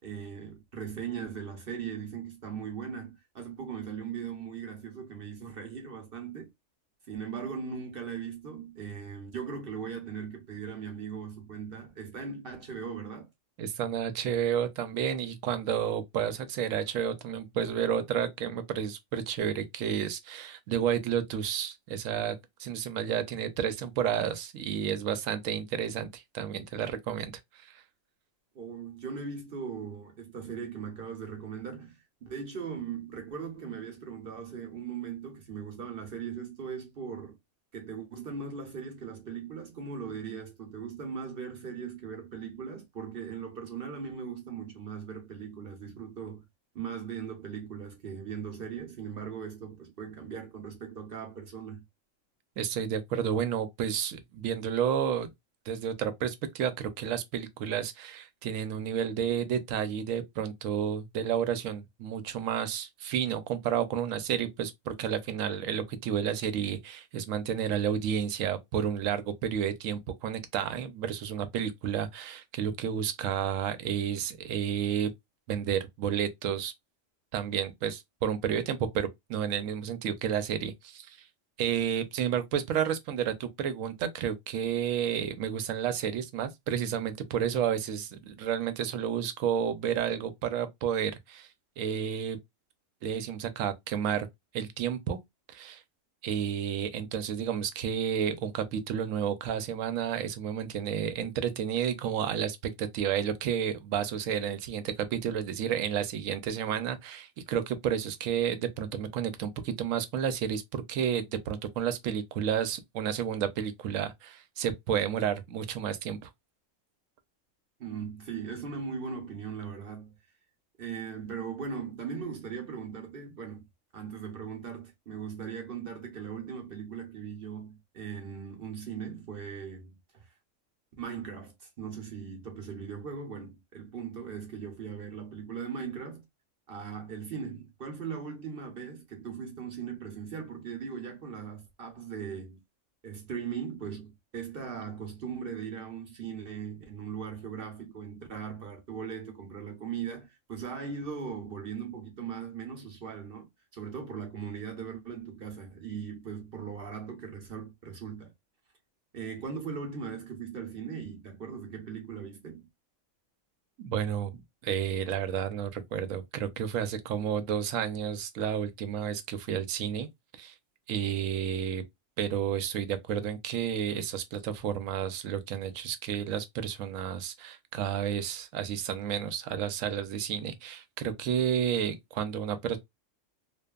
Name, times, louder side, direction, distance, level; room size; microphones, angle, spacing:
voice 1, 0.0-6.5 7.1-13.3 28.5-37.4 37.7-46.4 46.7-51.8 117.8-120.1 120.8-123.7 123.9-130.3 131.0-136.2 136.7-142.6 143.0-158.3 159.1-162.7, right 6 dB, 50° right, 0.8 m, -39 dB
voice 2, 13.6-27.8 52.6-55.3 55.7-75.1 75.5-76.7 77.3-81.2 81.6-91.5 91.8-92.4 93.0-94.3 94.5-95.2 95.5-95.8 96.2-116.3 163.8-170.1 170.4-170.5 170.9-171.8 172.2-182.8, right 9 dB, 85° right, 1.0 m, -31 dB
2.6 x 2.4 x 2.2 m
omnidirectional pair, 1.3 m